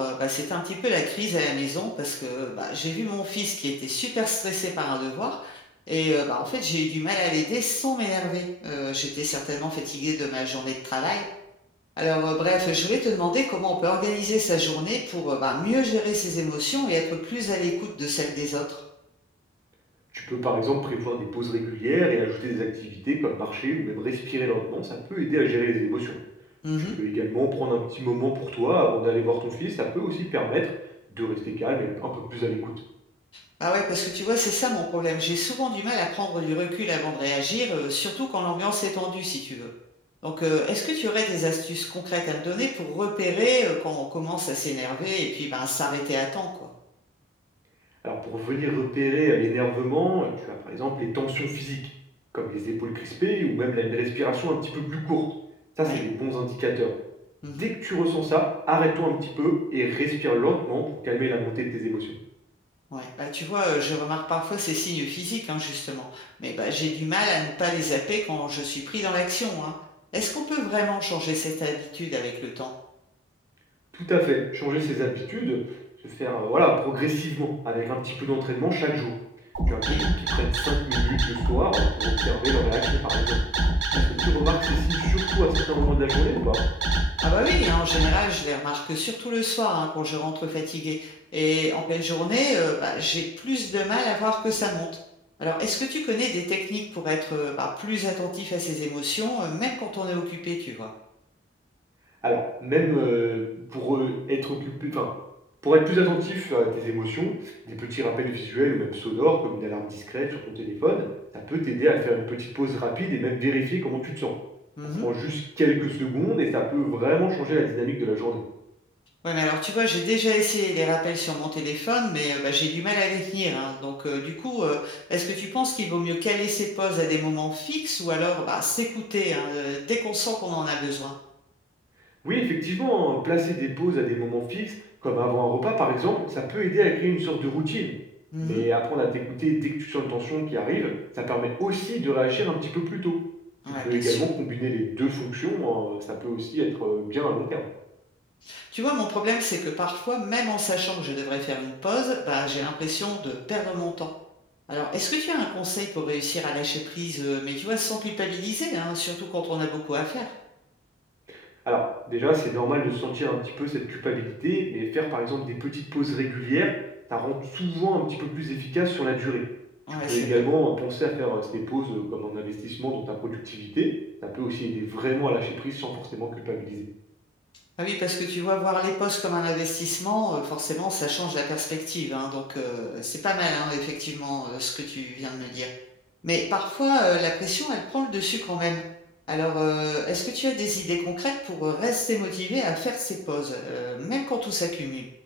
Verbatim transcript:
Heu, bah, c'était un petit peu la crise à la maison parce que, bah, j'ai vu mon fils qui était super stressé par un devoir et heu, bah, en fait, j'ai eu du mal à l'aider sans m'énerver. Heu, j'étais certainement fatiguée de ma journée de travail. Alors, heu, bref, je voulais te demander comment on peut organiser sa journée pour, heu, bah, mieux gérer ses émotions et être plus à l'écoute de celles des autres? Tu peux par exemple prévoir des pauses régulières et ajouter des activités comme marcher ou même respirer lentement, ça peut aider à gérer les émotions. Tu peux Mmh. également prendre un petit moment pour toi avant d'aller voir ton fils, ça peut aussi permettre de rester calme et un peu plus à l'écoute. Ah ouais, parce que tu vois, c'est ça mon problème. J'ai souvent du mal à prendre du recul avant de réagir, heu, surtout quand l'ambiance est tendue, si tu veux. Donc, heu, est-ce que tu aurais des astuces concrètes à me donner pour repérer, heu, quand on commence à s'énerver et puis, ben, s'arrêter à temps, quoi? Alors pour venir repérer l'énervement, tu as par exemple les tensions physiques, comme les épaules crispées ou même la- une respiration un petit peu plus courte. Ça, c'est les Ouais. bons indicateurs. Dès Mmh. que tu ressens ça, arrête-toi un petit peu et respire lentement pour calmer la montée de tes émotions. Ouais, bah, tu vois, heu, je remarque parfois ces signes physiques, hein, justement. Mais, bah, j'ai du mal à ne pas les zapper quand je suis pris dans l'action, hein. Est-ce qu'on peut vraiment changer cette habitude avec le temps? Tout à fait. Changer ses habitudes, se faire euh, voilà, progressivement, avec un petit peu d'entraînement chaque jour. Tu as beaucoup qui prennent cinq minutes le soir pour observer leur réaction, par exemple. Est-ce que tu remarques ces signes surtout à certains moments de la journée ou pas? Ah bah oui, hein, en général, je les remarque surtout le soir, hein, quand je rentre fatiguée. Et en pleine journée, heu, bah, j'ai plus de mal à voir que ça monte. Alors, est-ce que tu connais des techniques pour être, heu, bah, plus attentif à ses émotions, heu, même quand on est occupé, tu vois? Alors, même euh, pour euh, être occupé, enfin, pour être plus attentif à tes émotions, des petits rappels visuels ou même sonores, comme une alarme discrète sur ton téléphone, ça peut t'aider à faire une petite pause rapide et même vérifier comment tu te sens. Ça prend Mmh. juste quelques secondes et ça peut vraiment changer la dynamique de la journée. Ouais, mais alors tu vois, j'ai déjà essayé les rappels sur mon téléphone, mais heu, bah, j'ai du mal à les tenir, hein. Donc heu, du coup, heu, est-ce que tu penses qu'il vaut mieux caler ses pauses à des moments fixes ou alors, bah, s'écouter, hein, heu, dès qu'on sent qu'on en a besoin? Oui, effectivement, placer des pauses à des moments fixes, comme avant un repas par exemple, ça peut aider à créer une sorte de routine. Mais Mmh. apprendre à t'écouter dès que tu sens une tension qui arrive, ça permet aussi de réagir un petit peu plus tôt. Tu Ouais, peux bien également sûr. combiner les deux fonctions, euh, ça peut aussi être euh, bien à long terme. Tu vois, mon problème, c'est que parfois, même en sachant que je devrais faire une pause, bah, j'ai l'impression de perdre mon temps. Alors, est-ce que tu as un conseil pour réussir à lâcher prise, heu, mais tu vois, sans culpabiliser, hein, surtout quand on a beaucoup à faire? Alors, déjà, c'est normal de sentir un petit peu cette culpabilité, mais faire par exemple des petites pauses régulières, ça rend souvent un petit peu plus efficace sur la durée. Tu Ouais, peux c'est vrai. également penser à faire euh, ces pauses euh, comme un investissement dans ta productivité. Ça peut aussi aider vraiment à lâcher prise sans forcément culpabiliser. Ah oui, parce que tu vois, voir les postes comme un investissement, heu, forcément, ça change la perspective, hein, donc heu, c'est pas mal, hein, effectivement, heu, ce que tu viens de me dire. Mais parfois, heu, la pression, elle prend le dessus quand même. Alors, heu, est-ce que tu as des idées concrètes pour, heu, rester motivé à faire ces pauses, heu, même quand tout s'accumule?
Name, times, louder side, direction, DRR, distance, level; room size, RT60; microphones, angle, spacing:
voice 1, 0.0-11.3 12.0-18.8 26.6-27.0 33.3-39.7 40.2-46.7 55.8-56.0 57.4-57.7 62.9-69.7 70.1-72.7 79.6-80.0 83.9-84.3 87.2-94.9 95.4-100.9 114.8-115.1 119.2-131.1 138.3-138.6 143.6-144.2 148.4-154.1 154.7-160.3 169.9-170.3 177.8-185.7 186.2-188.8 189.3-195.0, left 2 dB, 25° left, 1 dB, 0.3 m, -27 dB
voice 2, 20.1-26.1 26.8-30.7 31.1-32.7 48.0-51.8 52.3-55.2 55.8-56.9 57.4-62.1 73.9-75.8 76.0-79.1 79.7-83.4 83.9-86.6 102.2-105.1 105.6-111.0 111.5-114.3 114.9-118.4 132.2-134.7 135.0-137.9 138.4-140.9 141.2-143.2 143.7-147.7 161.3-161.4 161.7-166.7 167.1-169.4 169.9-173.9 174.2-176.8, right 1 dB, 15° right, -1 dB, 0.6 m, -26 dB
sound 1, 79.5-88.1, right 1 dB, 70° right, 0.5 m, -23 dB
3.4 x 3.2 x 3.1 m, 0.83 s
head